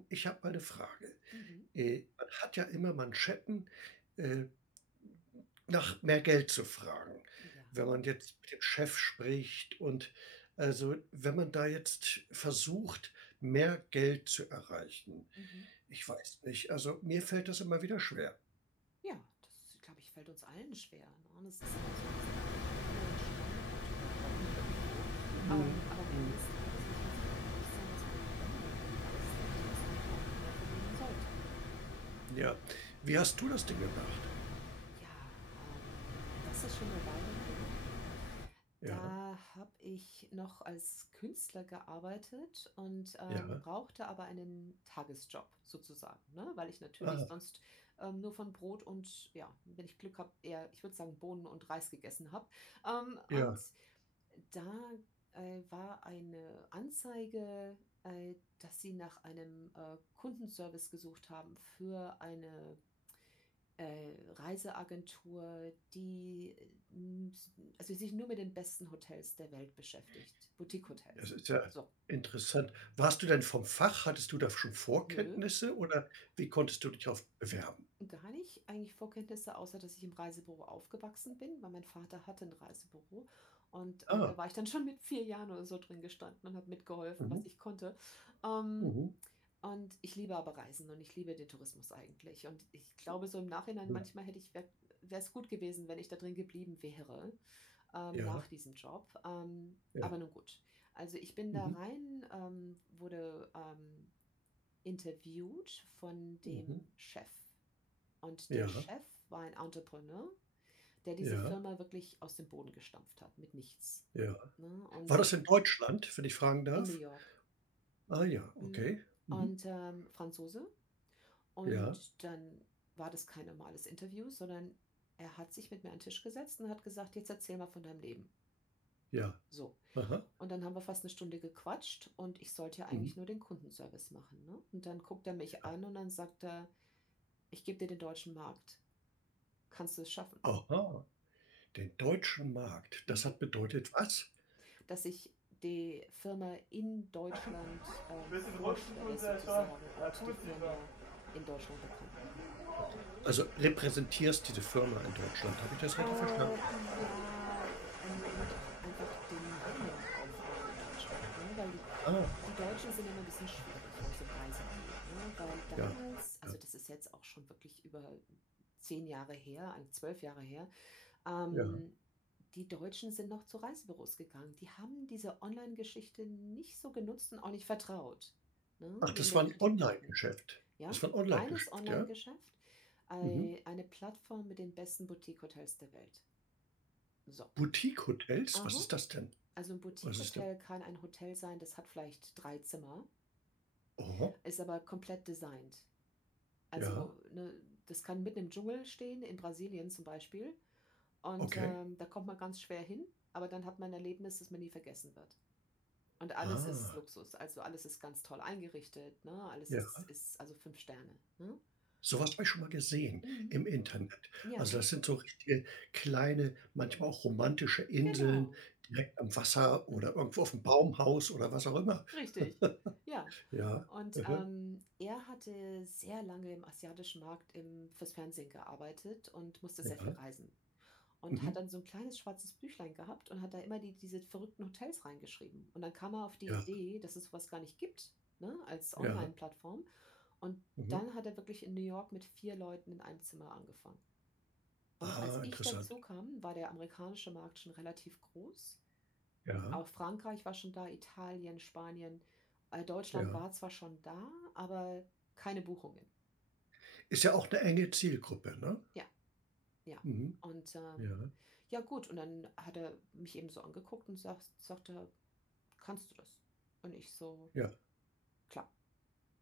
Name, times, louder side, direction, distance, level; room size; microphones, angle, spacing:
voice 1, 0.0-1.4 1.7-2.0 2.3-4.5 5.0-5.1 5.7-8.2 8.5-15.2 15.9-18.3 25.3-25.8 26.1-26.3 32.3-34.2 38.8-39.1 43.3-43.6 47.0-47.2 53.3-53.5 71.2-71.7 72.1-77.7 84.1-84.3 87.2-87.4 88.8-89.1 93.9-94.0 98.1-98.4 99.9-100.1 101.5-101.7 106.5-106.8 108.5-108.8 111.2-111.5 114.1-114.5 115.1-116.8 118.1-119.0 119.3-119.5 121.7-122.0 129.1-129.3 130.0-130.2 132.9-133.1 140.4-141.0 141.7-144.2 153.2-156.5 162.0-162.3 165.8-165.9 166.5-166.6 171.5-171.7 179.0-180.6 180.9-181.6 181.9-182.1 183.2-183.5 187.6-189.3 190.0-190.4 194.0-194.3 196.8-197.1 201.5-201.7 206.4-206.8 209.7-210.0 212.0-213.2 213.5-214.1 214.3-218.5 218.9-222.2 223.5-223.8 224.2-224.4 229.8-230.1 231.3-231.5 236.5-236.6 239.0-239.3 240.9-241.0 245.0-245.8 249.5-249.8 253.1-253.3 256.8-258.8 260.0-260.3 261.0-261.3 267.5-267.7, right 4 dB, 80° right, 0.4 m, -36 dB
voice 2, 1.3-1.7 7.4-7.9 15.4-15.7 19.0-31.2 32.0-32.2 34.4-37.8 38.1-38.6 38.9-53.7 54.3-55.0 55.3-62.8 63.2-63.4 63.8-70.3 70.6-71.3 71.7-71.8 75.1-75.4 78.0-89.0 89.6-94.6 95.0-99.7 100.0-104.1 104.8-107.4 108.2-109.0 109.3-110.4 110.7-114.0 114.6-115.1 116.7-117.2 118.6-118.9 119.3-120.7 121.2-122.6 123.0-124.7 125.2-128.2 129.5-136.7 137.5-138.8 139.7-140.3 143.1-143.3 144.6-145.3 145.6-152.4 155.4-162.1 162.5-168.4 168.8-171.9 172.5-178.3 178.8-180.1 180.8-181.0 181.3-186.1 187.3-187.5 188.5-188.9 189.6-193.1 194.1-195.8 196.7-200.5 200.9-203.1 203.3-205.3 206.2-211.6 213.2-213.6 214.4-214.8 218.0-218.6 219.9-220.1 222.1-222.5 223.1-223.6 223.9-230.5 230.8-238.1 238.4-240.6 240.9-244.0 245.0-248.7 249.7-252.4 252.7-255.0 255.4-256.0 258.9-259.1 259.9-260.0 260.4-265.1 265.8-266.3 266.8-267.5 268.5-268.6, equal, 5° left, 0.4 m, -48 dB
sound 1, 21.6-38.5, left 2 dB, 85° left, 0.6 m, -42 dB
sound 2, 147.3-166.2, right 2 dB, 15° right, 1.1 m, -44 dB
2.5 x 2.3 x 3.2 m
head